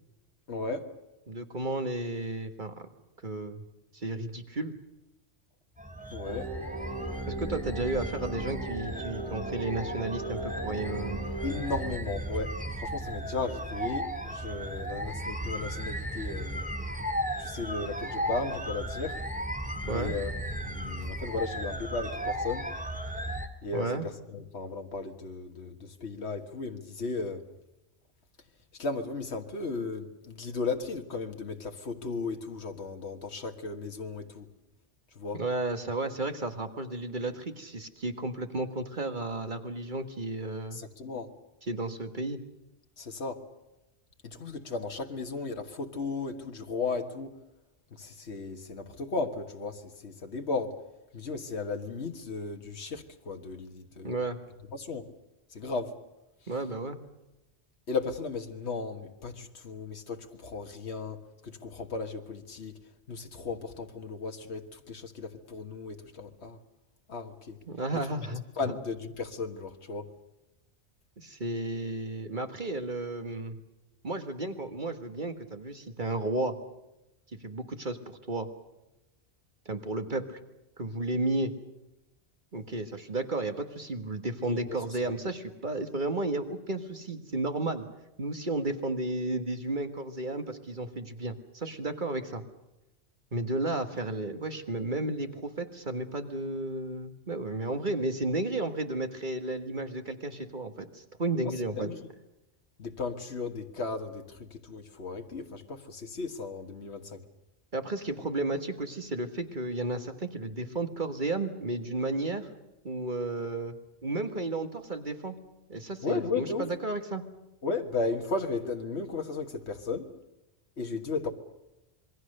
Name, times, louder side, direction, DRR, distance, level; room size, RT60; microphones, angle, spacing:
voice 1, 0.5-0.9 6.1-6.5 11.4-16.7 17.4-19.2 19.8-22.7 23.6-27.4 28.8-34.5 35.2-35.4 40.7-41.3 43.0-43.4 44.2-47.4 47.9-50.8 51.1-54.1 54.7-55.1 55.5-55.9 57.9-61.2 61.4-62.7 63.1-66.6 67.1-67.6 67.9-68.1 68.6-70.1 84.4-84.6 85.0-85.1 101.4-102.1 102.8-107.2 116.0-116.7 117.6-120.1 120.8-121.3, left 3 dB, 80° left, 5 dB, 1.9 m, -35 dB
voice 2, 1.3-2.9 3.2-3.6 3.9-4.7 7.3-11.3 19.9-20.1 23.7-24.1 35.3-40.8 41.7-42.4 54.0-54.4 56.5-57.0 67.7-68.4 71.2-73.6 74.0-76.6 77.4-78.5 79.7-80.4 80.8-81.5 82.5-87.9 88.2-92.4 93.3-101.9 107.7-112.5 112.8-113.8 114.0-115.4 115.7-117.2, right 2 dB, 45° right, 7 dB, 1.8 m, -33 dB
sound 1, 5.8-23.5, equal, 5° right, 1.8 m, -35 dB
sound 2, 6.2-11.9, right 2 dB, 25° right, 3.8 m, -38 dB
27.0 x 22.0 x 6.6 m, 0.97 s
omnidirectional pair, 1.1 m